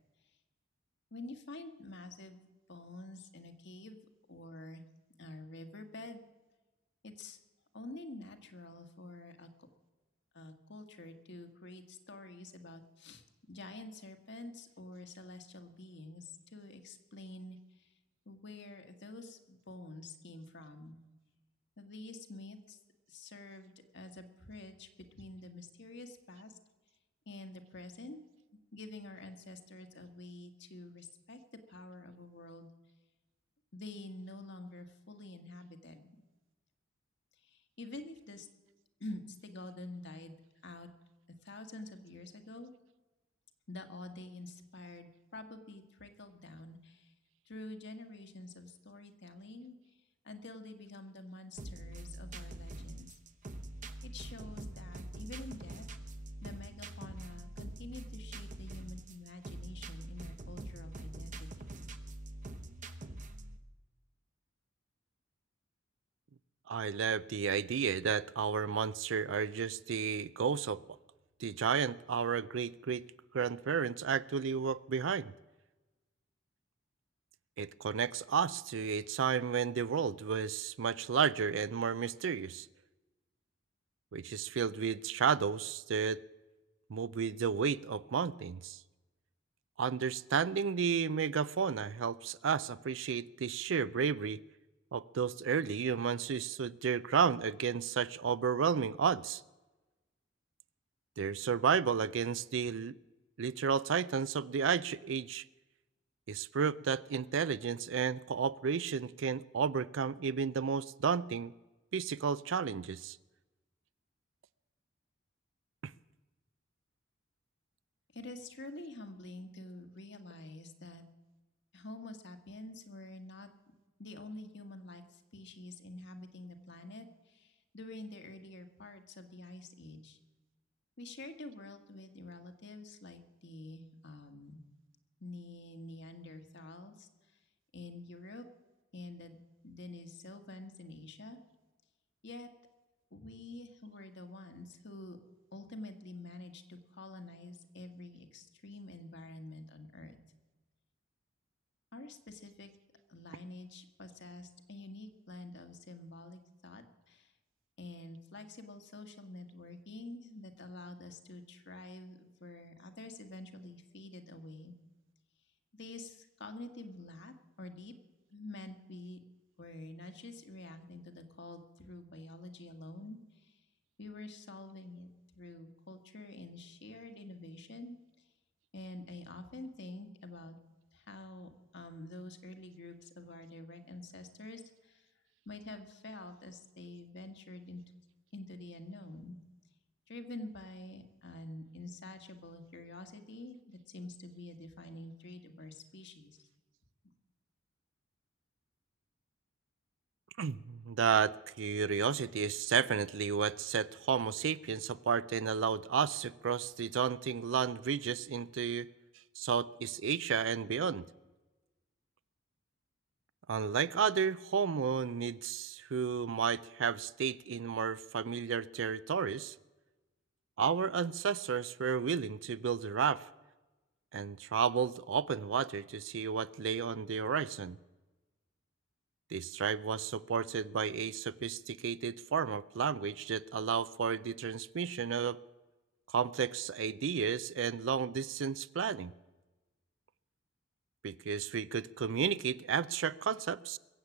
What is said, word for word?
When you find massive bones in a cave or a riverbed, it's only natural for a, cu- a culture to create stories about giant serpents or celestial beings to explain where those bones came from. These myths served as a bridge between the mysterious past and the present, giving our ancestors a way to respect the power of a world they no longer fully inhabited. Even if the Stegodon died out thousands of years ago, the awe they inspired probably trickled down through generations of storytelling until they become the monsters of our legends. It shows that even in death, the megafauna continue to shape the human imagination in our cultural identity. I love the idea that our monsters are just the ghosts of the giant our great great grandparents actually walked behind. It connects us to a time when the world was much larger and more mysterious, which is filled with shadows that move with the weight of mountains. Understanding the megafauna helps us appreciate the sheer bravery of those early humans who stood their ground against such overwhelming odds. Their survival against the l- literal titans of the Ice Age is proof that intelligence and cooperation can overcome even the most daunting physical challenges. It is truly humbling to realize that Homo sapiens were not the only human like species inhabiting the planet during the earlier parts of the Ice Age. We shared the world with relatives like the um, Ne- Neanderthals in Europe and the Denisovans in Asia, yet we were the ones who ultimately managed to colonize every extreme environment on Earth. Our specific lineage possessed a unique blend of symbolic thought and flexible social networking that allowed us to thrive where others eventually faded away. This cognitive lap or leap meant we were not just reacting to the cold through biology alone, we were solving it through culture and shared innovation. And I often think about how um, those early groups of our direct ancestors might have felt as they ventured into, into the unknown, driven by an insatiable curiosity that seems to be a defining trait of our species. That curiosity is definitely what set Homo sapiens apart and allowed us to cross the daunting land bridges into Southeast Asia and beyond. Unlike other hominids who might have stayed in more familiar territories, our ancestors were willing to build a raft and traveled open water to see what lay on the horizon. This tribe was supported by a sophisticated form of language that allowed for the transmission of complex ideas and long distance planning. Because we could communicate abstract concepts,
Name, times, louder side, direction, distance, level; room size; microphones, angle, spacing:
voice 1, 1.1-4.8 5.2-6.2 7.0-7.4 7.7-9.7 10.3-17.9 18.2-21.0 21.8-22.8 23.1-26.6 27.3-28.2 28.7-31.4 31.7-32.7 33.7-36.1 37.4-38.5 39.0-40.4 40.6-40.9 41.4-42.7 43.7-47.1 47.5-49.8 50.2-53.2 54.0-55.9 56.4-61.7 118.1-121.1 121.7-123.5 124.0-130.2 131.0-134.6 135.2-137.4 137.7-138.5 138.9-141.4 142.2-142.5 143.1-145.2 145.5-150.2 151.9-152.7 153.1-157.3 157.8-164.7 165.7-167.9 168.3-169.2 169.6-173.6 174.0-175.1 175.3-178.0 178.7-180.6 180.9-185.1 185.4-187.8 188.3-189.4 190.1-196.4, left 2 dB, 65° left, 1.5 m, -48 dB
sound 1, 51.6-63.6, right 1 dB, 40° right, 0.9 m, -45 dB
voice 2, 66.7-70.8 71.4-73.1 73.3-75.3 77.6-82.7 84.1-86.2 86.9-88.8 89.8-94.4 94.9-99.4 101.2-103.0 103.4-105.4 106.3-111.5 111.9-113.2 200.4-208.9 209.4-211.1 213.5-219.5 220.6-223.2 224.1-227.8 229.3-235.4 236.1-239.1 241.0-243.8, right 6 dB, 75° right, 0.4 m, -32 dB
22.0 x 8.2 x 7.2 m
head